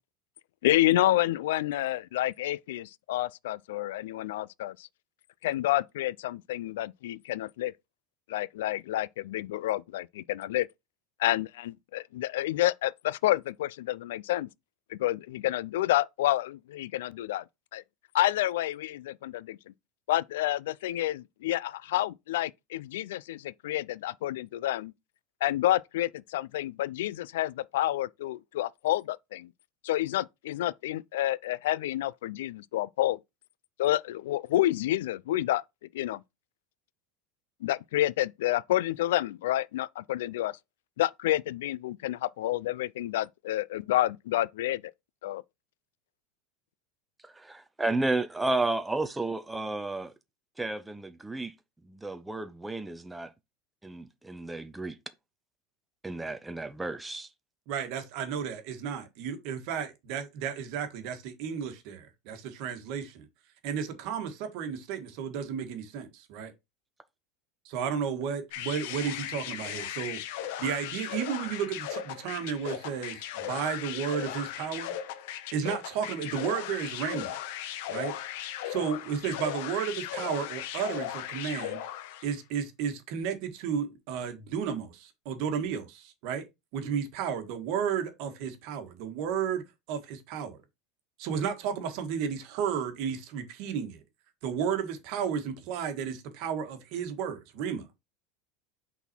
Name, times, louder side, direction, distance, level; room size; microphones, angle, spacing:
voice 1, 0.6-4.9 5.4-7.7 8.3-10.7 11.2-14.5 14.9-17.4 17.7-17.8 18.1-19.6 20.1-24.9 25.4-29.5 29.8-33.2 33.8-35.6 35.9-36.2 37.6-40.6 41.0-44.8 45.2-45.4, left 14 dB, 90° left, 0.3 m, -29 dB
voice 2, 47.2-50.1 50.6-51.5 51.8-53.3 53.8-55.0 56.0-57.3, right 2 dB, 5° right, 0.5 m, -32 dB
voice 3, 57.7-63.3 63.6-66.5 67.6-70.2 70.6-74.9 75.5-77.4 77.9-78.1 78.6-81.8 82.2-86.4 86.7-89.6 89.9-90.6 91.2-94.0 94.4-97.8, right 7 dB, 50° right, 1.5 m, -33 dB
sound 1, 68.5-82.3, left 11 dB, 65° left, 0.8 m, -37 dB
5.8 x 4.0 x 4.4 m
supercardioid pair, 165°, 0 cm